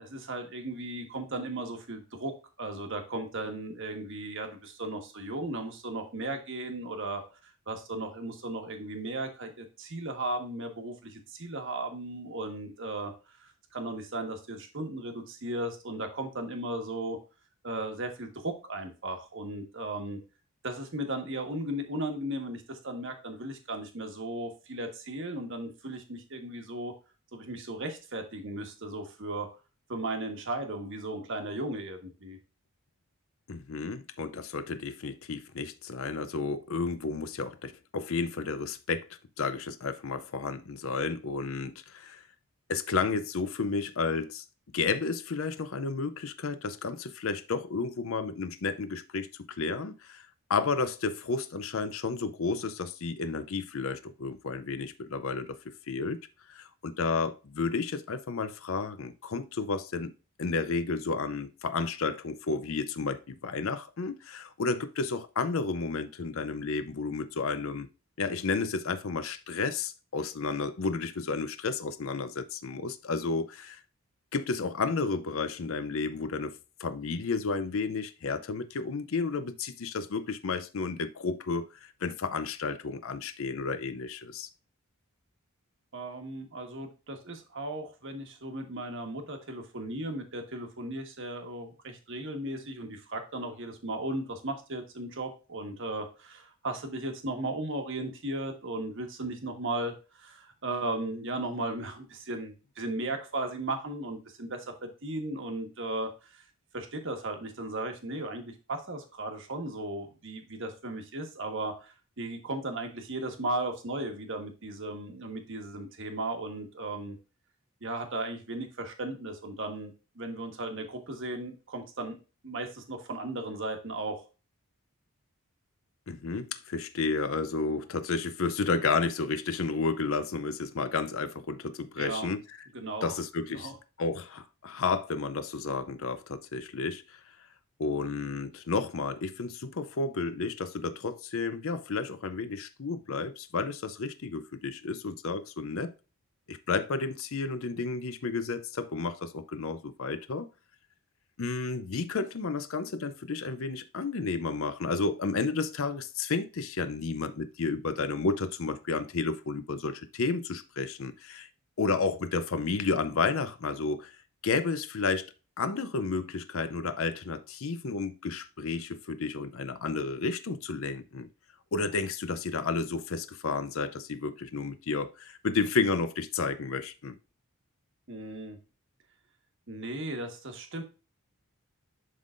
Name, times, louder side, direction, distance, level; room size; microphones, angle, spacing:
voice 1, 0.0-2.3 2.6-13.1 13.4-17.2 17.6-20.2 20.6-26.9 27.3-29.5 29.9-32.4 85.9-106.4 106.7-117.2 117.8-122.1 122.4-124.2 132.0-132.3 132.7-133.1 133.5-133.8 178.1-178.6 179.7-180.8, right 2 dB, 55° right, 1.4 m, -36 dB
voice 2, 33.5-39.1 39.4-42.2 42.7-44.4 44.7-60.1 60.4-67.9 68.2-73.8 74.3-84.5 126.1-132.4 133.0-133.7 134.0-137.2 137.8-145.9 146.5-150.5 151.4-161.5 161.8-164.2 164.4-171.3 171.7-177.2, left 4 dB, 65° left, 0.5 m, -32 dB
11.0 x 3.7 x 2.5 m
head